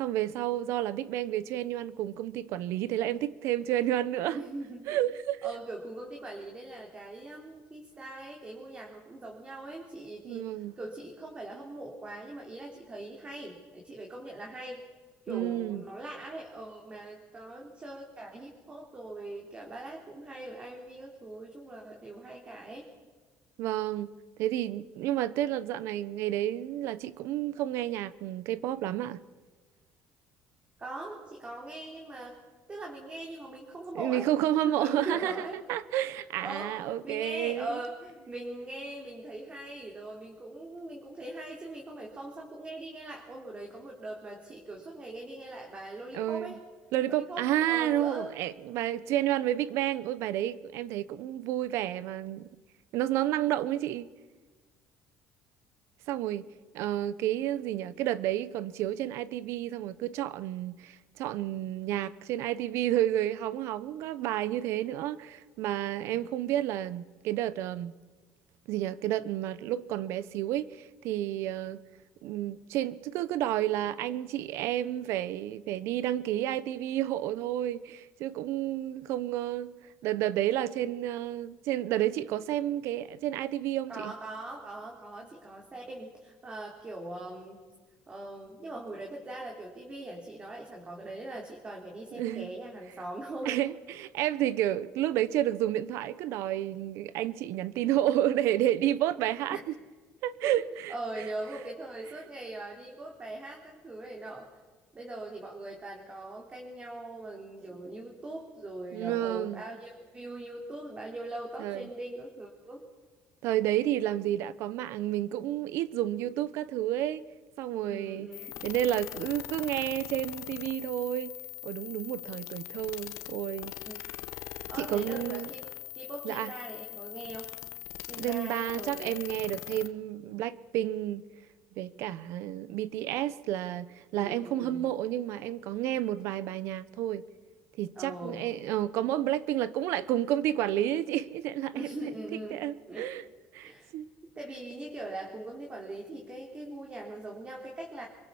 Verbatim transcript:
Xong về sau do là Big Bang về Two en e one cùng công ty quản lý, thế là em thích thêm Two en e one nữa. Ờ, kiểu cùng công ty quản lý nên là cái um, cái style, cái gu nhạc nó cũng giống nhau ấy. Chị thì ừ. kiểu chị không phải là hâm mộ quá, nhưng mà ý là chị thấy hay, chị phải công nhận là hay, kiểu ừ. nó lạ đấy. Ờ, mà có chơi cả hip hop rồi cả ballad cũng hay, rồi R and B các thứ, nói chung là đều hay cả ấy. Vâng, thế thì nhưng mà thế là dạo này ngày đấy là chị cũng không nghe nhạc K-pop lắm ạ? Có, chị có nghe nhưng mà tức là mình nghe nhưng mà mình không hâm mộ. Mình không không hâm mộ. À ờ, ok. Mình nghe, ờ, mình nghe mình thấy hay rồi mình cũng mình cũng thấy hay chứ mình không phải không, xong cũng nghe đi nghe lại. Ôi hồi đấy có một đợt mà chị kiểu suốt ngày nghe đi nghe lại bài Lollipop ừ. ấy. Lollipop. Lollipop. À ờ, đúng rồi. Bài Two en e one với Big Bang. Ôi bài đấy em thấy cũng vui vẻ mà nó nó năng động với chị. Xong rồi uh, cái gì nhỉ, cái đợt đấy còn chiếu trên i ti vi, xong rồi cứ chọn chọn nhạc trên i ti vi rồi rồi hóng hóng các bài như thế nữa. Mà em không biết là cái đợt uh, gì nhỉ, cái đợt mà lúc còn bé xíu ấy thì uh, trên cứ cứ đòi là anh chị em phải phải đi đăng ký i ti vi hộ thôi, chứ cũng không uh, đợt đợt đấy là trên uh, trên đợt đấy chị có xem cái trên i ti vi không chị? Có có có có chị có xem uh, kiểu um, uh, nhưng mà hồi đấy thật ra là kiểu tivi nhà chị nó lại chẳng có cái đấy, là chị toàn phải đi xem ké nhà hàng xóm thôi. Em thì kiểu lúc đấy chưa được dùng điện thoại, cứ đòi anh chị nhắn tin hộ để để đi vote bài hát. Ờ nhớ một cái thời suốt ngày uh, đi vote bài hát các thứ này nọ. Bây giờ thì mọi người toàn có kênh nhau bằng kiểu YouTube rồi là ừ. bao nhiêu view YouTube, bao nhiêu lâu top trending các thứ. Thời đấy thì làm gì đã có mạng, mình cũng ít dùng YouTube các thứ ấy, xong rồi ừ. thế nên là cứ cứ nghe trên tivi thôi. Ôi đúng đúng một thời tuổi thơ. Ôi chị có K-pop dạ. Thì em có nghe không? Gen ba chắc em nghe được thêm Blackpink với cả bê tê ét là là em không hâm mộ, nhưng mà em có nghe một vài bài nhạc thôi. Thì chắc oh. em, uh, có mỗi Blackpink là cũng lại cùng công ty quản lý ấy chị, nên là em lại thích thế. Tại vì như kiểu là cùng công ty quản lý thì cái cái gu nhạc nó giống nhau, cái cách là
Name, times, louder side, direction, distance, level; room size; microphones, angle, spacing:
voice 1, 0.0-4.5 4.9-5.6 10.3-10.7 15.3-15.9 23.6-24.1 24.4-29.2 33.9-37.8 46.1-46.5 46.9-52.5 52.9-54.1 56.1-56.4 56.7-67.9 68.7-71.8 72.2-79.8 80.0-84.1 92.1-92.5 93.4-99.6 100.2-101.3 108.9-109.6 111.6-111.9 113.4-117.2 117.6-118.3 118.6-121.4 121.6-123.7 124.8-125.5 126.2-126.5 128.2-131.2 131.8-137.2 137.8-142.1 142.5-143.2 143.5-144.1, right 13 dB, 75° right, 1.0 m, -31 dB
voice 2, 4.3-5.0 5.4-14.8 15.2-22.9 30.8-32.4 32.7-34.3 34.6-35.6 36.4-46.6 47.1-48.3 83.9-87.6 88.1-93.6 99.5-99.6 100.4-100.5 100.9-104.5 104.9-112.8 117.9-118.7 123.8-124.0 124.7-125.7 125.9-127.5 128.1-129.1 134.1-134.9 138.0-138.5 141.7-142.6 142.9-143.1 143.6-143.9 144.4-148.1, right 2 dB, 25° right, 3.8 m, -41 dB
sound 1, 118.3-129.9, left 16 dB, 80° left, 1.2 m, -42 dB
25.5 x 23.0 x 7.2 m
cardioid pair, 125°, 5 cm